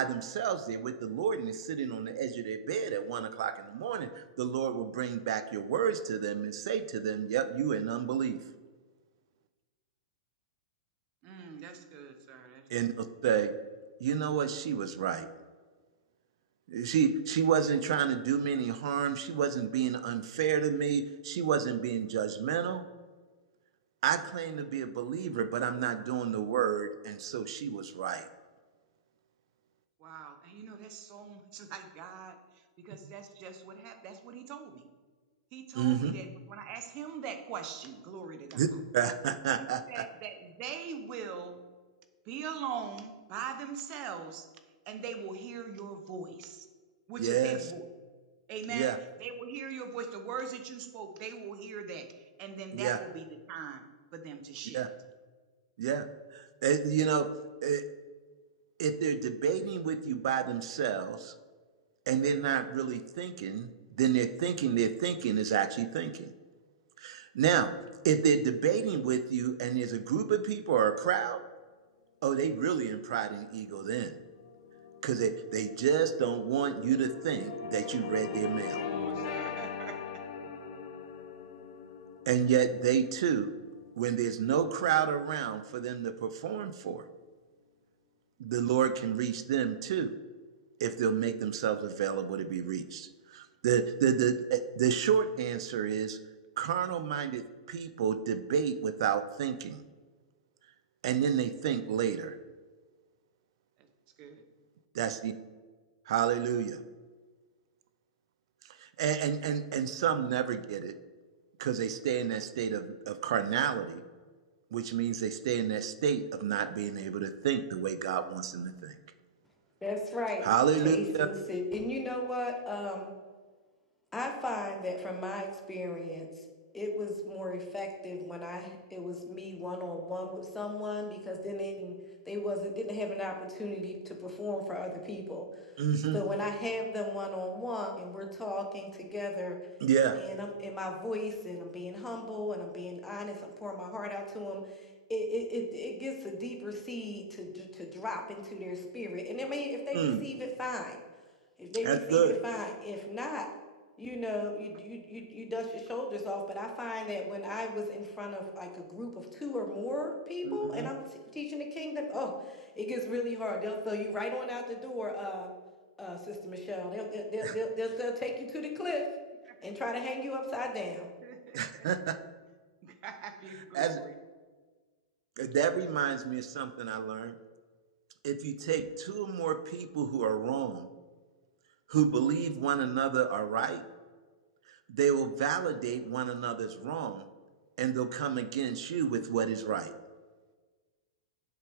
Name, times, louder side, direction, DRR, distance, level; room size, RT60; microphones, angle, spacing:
voice 1, 0.0-8.4 12.7-13.5 14.0-15.3 16.7-22.8 24.0-28.3 35.7-36.2 38.5-38.7 38.9-40.0 47.2-47.6 48.7-49.0 52.7-53.0 54.7-54.9 55.8-56.0 56.3-57.3 57.6-57.8 58.8-61.3 62.1-63.7 64.0-66.3 67.0-67.7 68.0-71.4 72.2-74.1 75.0-78.9 82.3-83.5 84.0-87.0 88.4-90.1 90.8-96.2 96.6-99.8 101.0-102.4 104.9-105.3 106.1-106.8 108.8-110.9 111.6-114.0 114.7-118.9 120.4-121.3 135.8-136.2 139.8-140.2 149.9-150.2 151.8-152.3 160.4-160.9 167.4-167.5 171.5-172.2 173.7-174.0 175.4-177.4 178.2-180.9 181.9-183.8 184.9-187.3 187.8-189.9, right 8 dB, 50° right, 12 dB, 0.5 m, -30 dB
voice 2, 11.2-12.9 30.0-34.9 35.5-38.8 39.6-41.6 42.2-44.5 44.9-46.7 47.1-47.8 48.5-54.9 78.7-80.3 103.8-103.9 104.2-104.4 109.5-109.6 121.3-121.6 169.5-169.6 171.2-171.9 172.8-174.2, right 7 dB, 25° right, 8 dB, 0.8 m, -42 dB
sound 1, 73.1-85.7, left 6 dB, 50° left, 0.9 m, -41 dB
voice 3, 119.8-120.5 120.8-123.1 124.1-126.4 126.7-131.9 132.3-135.7 136.1-139.6 140.1-151.0 151.6-153.5 154.0-165.5 166.0-169.1 169.6-171.1, left 1 dB, 5° left, 1 dB, 1.0 m, -36 dB
9.1 x 7.6 x 3.5 m, 1.4 s
supercardioid pair, 180°, 4 cm